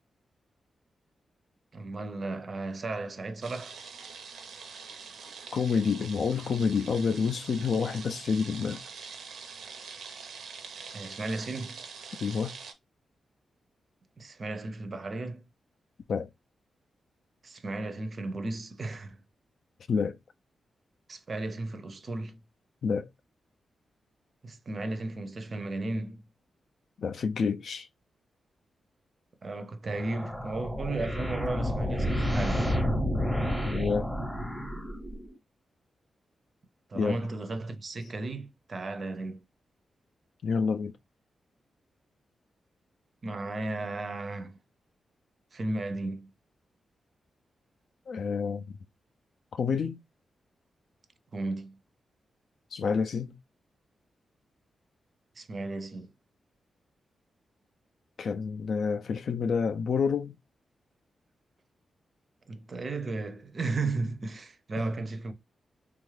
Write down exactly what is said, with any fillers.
امال آه، سع- سعيد صالح. كوميدي، لما أقول كوميدي أبيض وأسود هو واحد بس اللي يجي في دماغي. آه، اسماعيل ياسين. أيوه. اسماعيل ياسين في البحرية. لا. اسماعيل ياسين في البوليس. لا. اسماعيل ياسين في الأسطول. لا. اسماعيل ياسين في مستشفى المجانين. لا، في الجيش. أنا كنت هجيب، ما هو كل الأفلام عبارة عن إسماعيل ياسين في حاجة. أيوه. طالما يلا. أنت دخلت في السكة دي تعالى يا غني. يلا بينا. معايا فيلم قديم. آه. كوميدي. كوميدي. إسماعيل ياسين. إسماعيل ياسين. كان آه، في الفيلم ده بورورو. أنت إيه ده؟ لا ما كانش فيلم.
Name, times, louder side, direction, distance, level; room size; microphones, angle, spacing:
voice 1, 1.7-3.8 10.9-11.8 14.2-15.4 17.4-19.2 21.1-22.4 24.4-26.3 29.4-32.7 36.9-39.4 43.2-44.6 45.5-46.3 51.3-51.8 55.4-56.1 62.5-65.3, right 2 dB, 40° right, 0.5 m, -35 dB
sound 1, 3.4-12.7, right 5 dB, 90° right, 0.7 m, -44 dB
voice 2, 5.5-8.8 12.2-12.6 16.1-16.3 19.9-20.2 22.8-23.1 27.0-27.9 33.6-34.1 36.9-37.2 40.4-40.9 48.1-48.8 49.5-50.0 52.7-53.4 58.2-60.4 64.8-64.9, left 5 dB, 60° left, 0.3 m, -28 dB
sound 2, 29.9-35.4, equal, 5° left, 0.7 m, -30 dB
3.5 x 2.4 x 3.2 m
wide cardioid pair, 140°, 0 cm